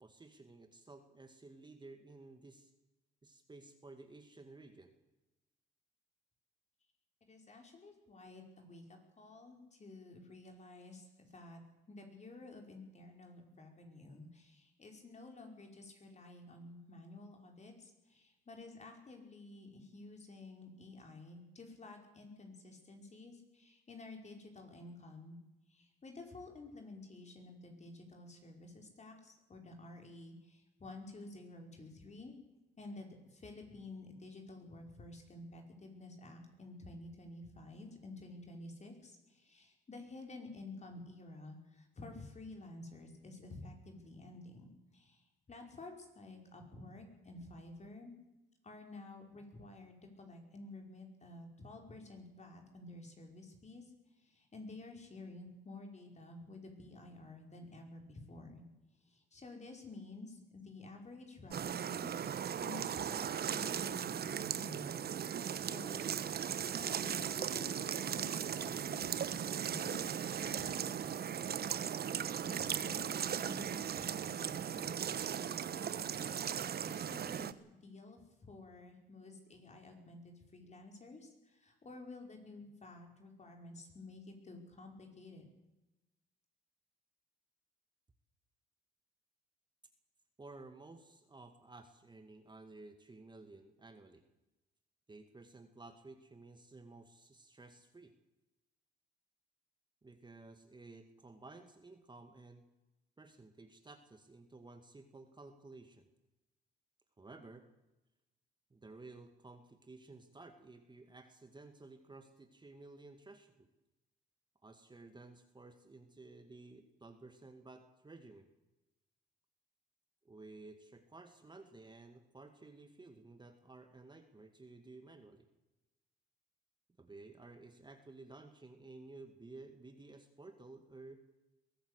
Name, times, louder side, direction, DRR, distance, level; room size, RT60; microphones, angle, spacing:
voice 1, 0.0-2.7 3.2-4.9 90.4-94.2 95.1-98.1 100.0-102.7 103.2-106.1 107.2-107.7 108.7-113.7 114.6-118.5 120.2-125.5 127.0-131.2, right 3 dB, 20° right, 7 dB, 2.1 m, -54 dB
voice 2, 7.2-11.6 11.9-25.4 25.7-32.3 32.8-48.1 48.6-53.9 54.2-58.6 59.0-64.9 65.3-66.0 66.8-71.7 72.1-85.5, left 2 dB, 35° left, 3 dB, 5.3 m, -52 dB
sound 1, 61.5-77.5, right 8 dB, 50° right, 1.0 m, -37 dB
22.5 x 15.5 x 8.3 m, 1.0 s
cardioid pair, 90°, 20 cm